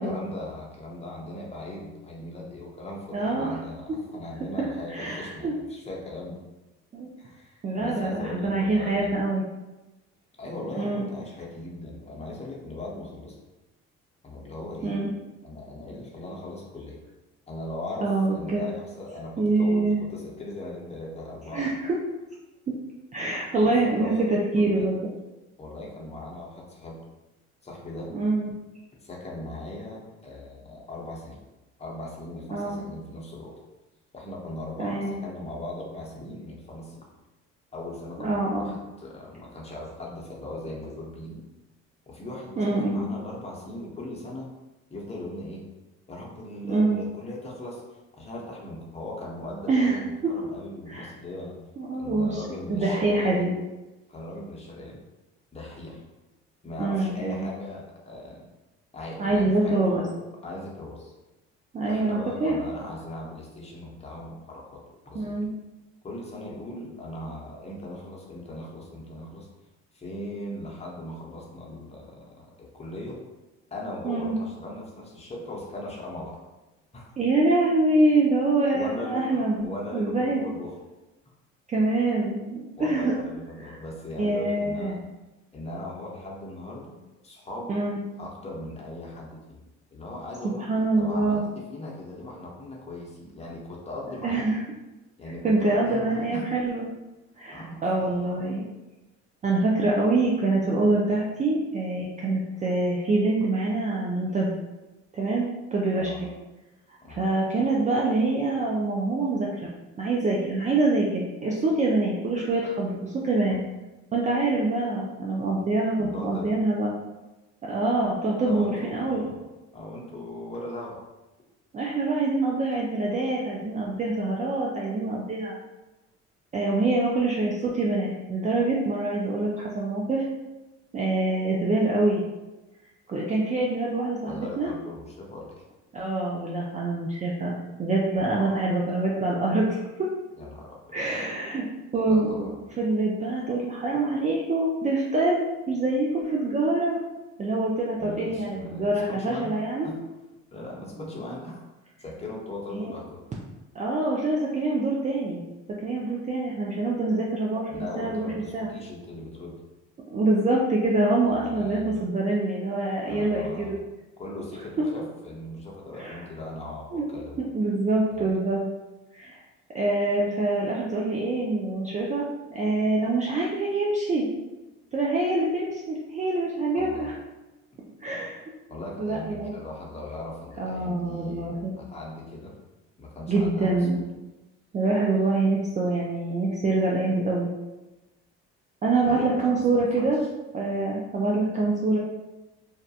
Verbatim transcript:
الكلام ده الكلام ده عندنا يبقى عيب، عيد ميلاد ايه وكلام فاضي. لا اه. احنا احنا عندنا حياتنا مفيش مفيش فيها الكلام ده. لا بس لا عايز لا، اقول احنا لك، عايشين حياتنا قوي. اي والله انا كنت امم. عايش حياتي جدا. انا عايز اقول لك ان بعد ما خلصت، انا اللي هو ايه، امم. انا انا ايه اللي خلاني اخلص الكليه؟ انا لو اعرف اه ان ده كده. هيحصل انا كنت طولت، إيه. كنت سبت لي سنتين ثلاثه اربعه. عارفه والله اللي نفس هو تفكيري الكليه. برضه. والله كان معانا واحد صاحبنا، صاحبي ده امم. سكن معايا آه، أربع سنين، أربع سنين الخمسة اه. ساكنين في نفس الأوضة. إحنا كنا أربعة ايوه. سكننا مع بعض أربع سنين من خمس سنين. أول سنة اه. طبعا اه. الواحد آه، ما كانش يعرف حد، فاللي هو زي ما تقول جديد. وفي واحد سكن امم. معانا الأربع سنين، وكل سنة يفضل يقول لنا إيه، يا رب ال- ال- امم. الكلية تخلص عشان أرتاح منكم. هو كان مؤدب قوي ومحترم قوي، بس اللي هو كان وش راجل من الدحيحة الشرقية. دي. كان راجل من الشرقية، دحيح، ما يعرفش امم. اي ايوه. حاجه آه، عاقل عايز يعني في يذاكر حياته. وبس. عايز يذاكر بس. ايوه فاحنا بقى كنا منطقية. لا عايزين نلعب بلاي ستيشن وبتاع وحركات والقصص دي. امم. كل سنه يقول انا امتى نخلص امتى نخلص امتى نخلص. فين لحد ما خلصنا ال- آه، الكليه. انا وهو رحنا امم. اشتغلنا في نفس الشركه وسكننا شقه مع بعض. يا لهوي، ده هو وانا ابن اللي احلم. وانا اللي بكون ازاي بطبخ. كمان؟ والله انا اللي بطبخ. بس عايز اقول لك ان ياه. ان انا وهو لحد النهارده صحاب امم. اكتر من اي حد فيهم. اللي هو عايز اقول له سبحان طب الله. عملت فينا كده ليه؟ ما احنا كنا كويسين يعني، كنت اقضي معانا، يعني كنت كنت اقضي اقضي معانا ايام معانا. حلوة. اه ف اه والله. انا فاكرة قوي، كانت الأوضة بتاعتي آه، كانت آه، في بنت معانا من طب. تمام، طب بشري. اه اه فكانت بقى اللي هي موهومة مذاكرة. أنا عايزة أذاكر، أنا عايزة أذاكر. الصوت يا بنات، كل شوية تخبط الصوت يا بنات. وأنت عارف بقى أنا مقضياها، كنت بتوع طب. مقضيانها بقى. اه بتوع طب اه مريحين قوي. انتوا او انتوا ولا الهوا. احنا بقى عايزين نقضيها عيد ميلادات، عايزين نقضيها سهرات، عايزين نقضيها. آه وهي بقى كل شوية الصوت يا بنات، لدرجة مرة عايزة أقولك حصل موقف آه زبال قوي. ك- كان في عيد ميلاد واحدة الله صاحبتنا. يرحمكم المشرفة ولا ايه؟ اه والله يرحم المشرفة. جت بقى مسح البكرامات على الأرض. يا نهار ابيض. لا طبعا. وفضلت بقى تقول حرام عليكم، ده في طب مش زيكم في تجارة. اللي هو قلت لها طب ايه مش يعني في ما تجارة، احنا تسكنش معانا. فشلة يعني؟ لا لا ما تسكنش معانا. سكنوا بتوع طب هي لوحدهم. اه قلت لها سكنيها في دور تاني، سكنيها في دور تاني، احنا مش هنفضل نذاكر أربعة وعشرين لا ساعة وانت ما أربعة وعشرين ساعة. بتسكتيش، انت اللي بترد. بالظبط كده، هم اصلا اللي يعني مصدريني اللي هو اه اللي يلا اكتبي. هو كله سكت وخاف ان المشرفة تقف، وانت لا انا هقف واتكلم. بالظبط يعني بالظبط. آه ففي الاخر تقول لي ايه المشرفة، آه لو مش عاجبك امشي. قلت لها هي اللي تمشي، هي اللي مش عاجبها. والله، والله كانت لا ايام جميلة. يعني. الواحد لو يعرف ان الايام اه دي والله. هتعدي كده ما كانش عدها جدا. بسهولة. الواحد والله نفسه، يعني نفسه يرجع الايام دي قوي. انا يا هبعت ريت لك بقى كام بس ما صورة كده. ينفعش. آه هبعت لك كام صورة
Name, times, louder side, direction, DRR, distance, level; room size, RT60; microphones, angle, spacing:
voice 1, 0.0-6.4 7.2-9.1 10.4-13.3 14.2-15.0 15.4-17.0 17.5-21.6 23.6-24.3 24.5-24.8 25.6-27.0 27.6-28.1 29.0-31.4 31.8-33.5 34.1-37.1 37.7-41.4 42.1-44.5 44.9-45.7 46.1-47.8 48.1-51.6 52.0-53.5 54.1-55.0 55.5-56.0 56.6-58.4 58.9-60.1 60.4-61.1 61.8-64.8 65.1-65.4 66.0-69.5 69.9-73.2 73.7-76.4 76.9-77.1 78.7-80.7 82.7-85.0 85.5-87.0 87.2-87.7 88.2-89.6 89.9-90.7 90.9-94.6 95.2-96.4 97.5-98.5 105.9-106.3 107.0-107.2 116.0-116.5 118.4-119.4 119.7-121.0 134.3-135.5 138.1-138.6 140.4-141.0 142.0-142.5 148.0-149.5 149.8-150.0 150.5-151.6 152.0-153.2 157.7-159.6 161.3-161.9 163.0-163.8 164.2-167.4 168.1-168.3 176.7-177.1 178.7-182.5 183.0-183.8 189.0-190.1, left 1 dB, 20° left, -3 dB, 0.7 m, -38 dB
voice 2, 3.1-3.6 4.6-5.5 6.9-7.1 7.6-9.4 10.8-11.1 14.8-15.1 18.0-18.6 19.4-20.0 21.5-22.0 23.1-25.1 28.1-28.5 32.5-32.8 34.8-35.2 38.2-38.7 42.6-43.0 46.7-47.0 49.7-50.3 50.9-51.1 51.8-52.4 52.7-53.5 56.8-57.5 59.2-60.1 61.7-62.6 65.1-65.5 74.0-74.3 77.2-79.6 79.9-80.5 81.7-83.1 83.6-83.8 84.2-85.0 87.7-88.0 90.6-91.4 94.2-94.6 95.4-96.9 97.4-98.6 99.4-104.5 105.1-106.3 107.1-113.6 114.1-116.9 117.7-119.2 121.7-125.6 126.5-130.3 130.9-132.2 133.1-134.7 135.9-140.1 140.9-141.6 141.9-145.4 145.7-147.0 147.4-149.9 152.7-152.9 153.7-155.4 155.8-158.7 160.1-163.8 164.8-164.9 166.0-166.2 166.9-167.1 167.5-168.6 169.1-169.4 169.7-174.3 174.9-177.1 178.0-178.4 179.0-179.5 180.6-181.7 183.3-184.0 184.7-187.5 188.8-190.2 190.5-192.0, right 2 dB, 25° right, -3 dB, 0.4 m, -25 dB
2.3 x 2.1 x 2.7 m, 1.1 s
supercardioid pair, 80°, 31 cm